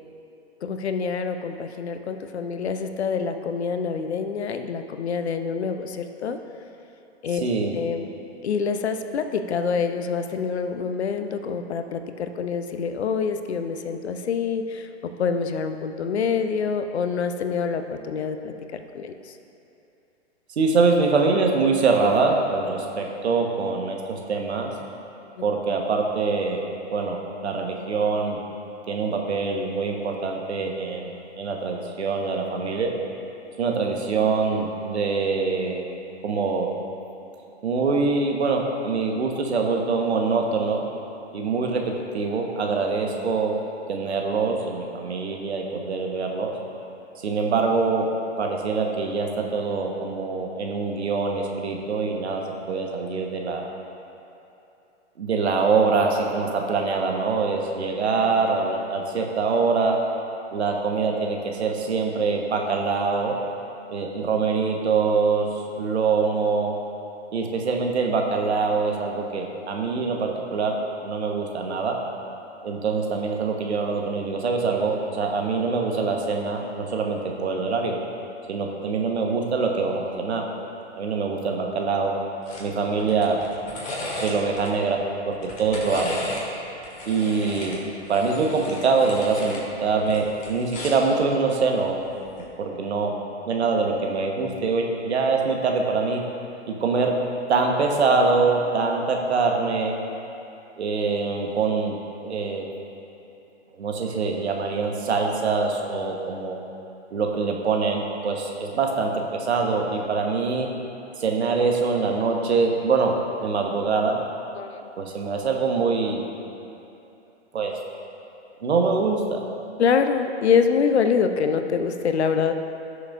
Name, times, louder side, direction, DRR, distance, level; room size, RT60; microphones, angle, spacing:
voice 1, 0.6-6.4 7.2-7.5 7.7-8.1 8.4-19.3 25.4-25.5 114.5-114.8 119.8-122.5, left 6 dB, 70° left, 8 dB, 0.8 m, -26 dB
voice 2, 7.4-7.7 20.6-24.7 25.4-26.6 26.9-28.4 28.9-32.9 33.6-35.8 36.2-36.7 37.6-40.8 41.3-43.5 43.9-46.5 47.2-48.1 48.4-53.7 55.2-60.0 60.5-63.4 63.9-65.5 65.7-66.8 67.3-70.7 71.0-71.9 72.6-78.0 78.5-80.4 81.0-82.1 82.6-83.4 84.1-86.2 87.1-87.8 88.1-92.1 92.6-93.1 93.5-96.2 96.7-97.1 97.5-100.0 100.8-101.9 102.2-102.7 103.8-106.6 107.1-110.7 111.2-113.1 113.4-114.2 115.0-116.2 117.5-117.7 118.6-119.4, right 4 dB, 70° right, 1 dB, 1.3 m, -24 dB
sound 1, 82.5-82.7 83.0-84.7 85.3-86.5 86.8-89.6 90.0-91.1 92.3-92.5, left 1 dB, 20° left, 2.0 m, -35 dB
16.5 x 6.6 x 2.6 m, 2.9 s
figure-of-eight pair, 110°, 34 cm